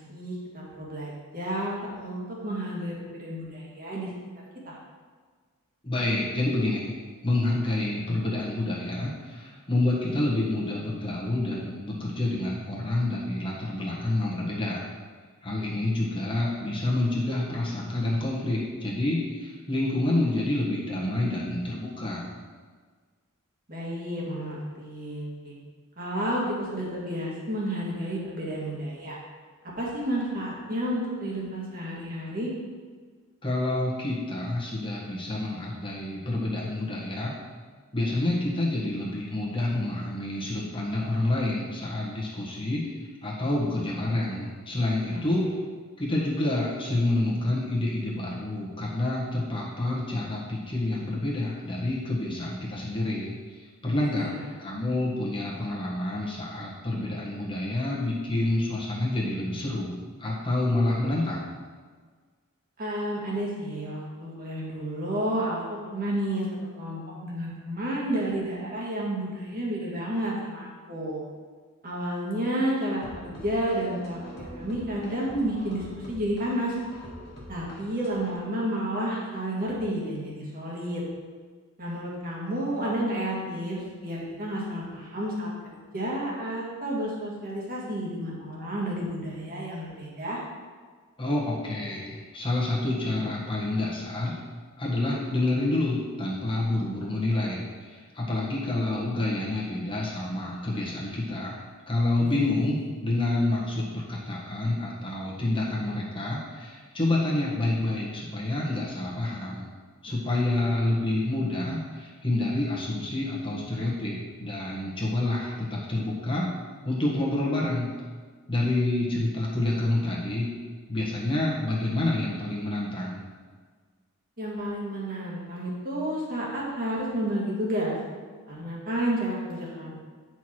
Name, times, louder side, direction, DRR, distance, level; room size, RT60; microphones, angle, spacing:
voice 1, 0.1-4.1 4.7-4.8 21.1-21.4 23.7-25.5 26.0-29.2 29.8-32.5 45.1-45.5 54.0-54.4 62.8-66.5 66.7-71.2 71.8-76.7 77.5-81.0 81.8-85.5 85.9-90.4 102.2-102.4 110.1-110.5 124.4-128.0 128.5-129.9, right 1 dB, 40° right, -4 dB, 2.0 m, -31 dB
voice 2, 5.8-7.0 7.2-14.9 15.4-22.3 33.4-37.3 37.9-42.8 43.2-45.5 46.0-53.6 53.8-54.3 54.6-59.9 60.2-61.5 91.2-94.3 94.8-109.7 110.0-116.5 116.8-117.9 118.5-120.5 120.9-123.2, left 2 dB, 25° left, -5 dB, 1.5 m, -28 dB
sound 1, 73.0-78.3, equal, 50° left, 1.7 m, -44 dB
9.3 x 4.7 x 4.5 m, 1.5 s
head